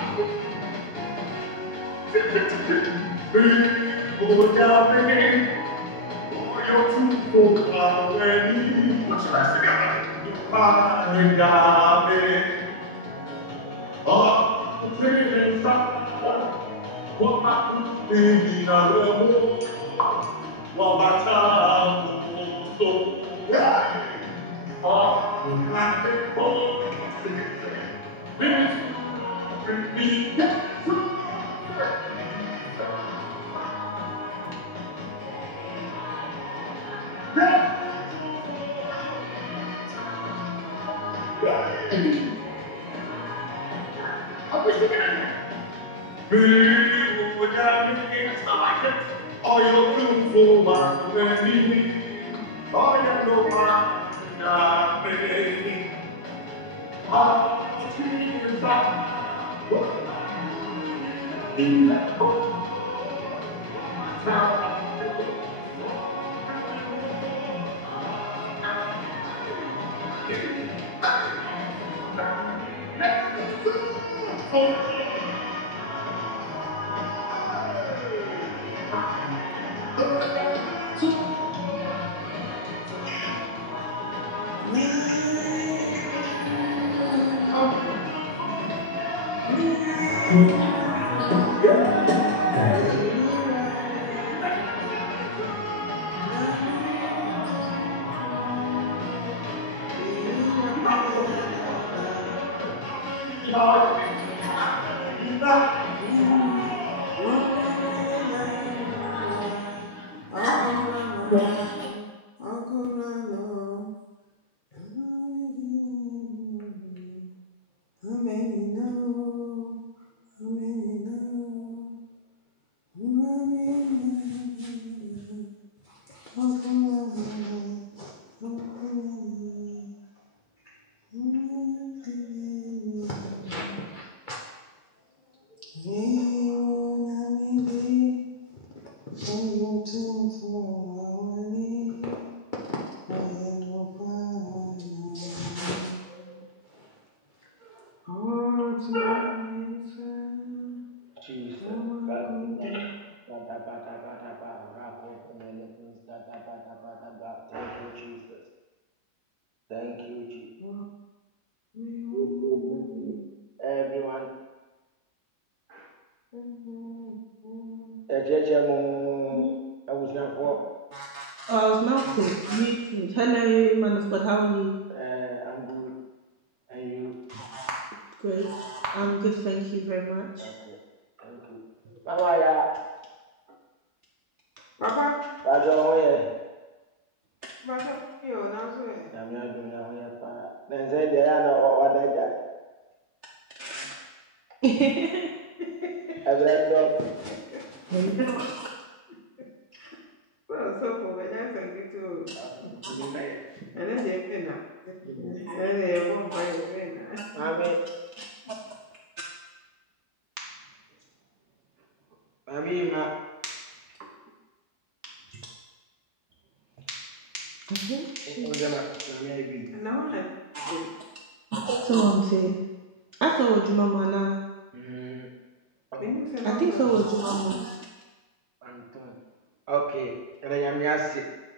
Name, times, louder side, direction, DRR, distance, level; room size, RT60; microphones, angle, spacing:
voice 1, 0.0-111.9, left 1 dB, 35° left, -5 dB, 1.9 m, -24 dB
voice 2, 84.6-87.8 88.3-88.7 89.4-92.0 92.7-94.9 96.2-99.4 100.0-102.4 104.3-104.4 106.0-106.7 107.2-109.9 110.3-111.5 111.8-112.1 112.4-113.9 114.7-117.3 118.0-119.8 120.4-121.9 122.9-125.5 125.8-128.1 128.4-129.9 130.7-130.8 131.1-134.4 135.6-138.2 138.7-142.3 142.6-142.8 143.1-147.0 148.0-150.8 151.6-153.1 160.6-160.8 161.7-163.2 166.3-167.1 167.4-168.0 169.3-169.6 184.8-185.2 187.6-189.1 195.6-196.2 196.5-198.0 199.8-200.0 200.5-203.0 203.7-204.6 204.8-207.7 219.7-220.2 220.7-220.8 226.0-226.8, left 3 dB, 55° left, -4 dB, 0.5 m, -30 dB
voice 3, 151.2-151.7 152.1-152.2 152.6-152.7 153.3-158.2 159.7-160.5 162.1-163.1 163.6-164.3 168.1-169.4 169.9-170.6 174.9-175.9 176.7-177.1 180.4-180.7 181.2-181.4 182.1-182.7 185.5-186.3 189.1-192.4 196.3-196.9 202.4-203.4 205.1-205.3 207.3-207.8 212.5-213.1 218.4-218.8 219.1-219.7 224.7-225.3 225.9-226.0 228.6-229.1 229.7-230.1 230.4-231.2, right 3 dB, 60° right, 1 dB, 1.5 m, -27 dB
voice 4, 170.9-174.8 177.3-177.7 178.2-180.5 193.6-193.9 194.6-195.3 197.9-198.7 202.8-202.9 206.3-206.4 208.2-208.3 217.7-218.8 220.5-220.7 221.5-222.6 223.2-224.4 226.4-227.8, right 4 dB, 80° right, 0 dB, 0.6 m, -25 dB
8.2 x 3.9 x 4.9 m, 1.2 s
omnidirectional pair, 2.0 m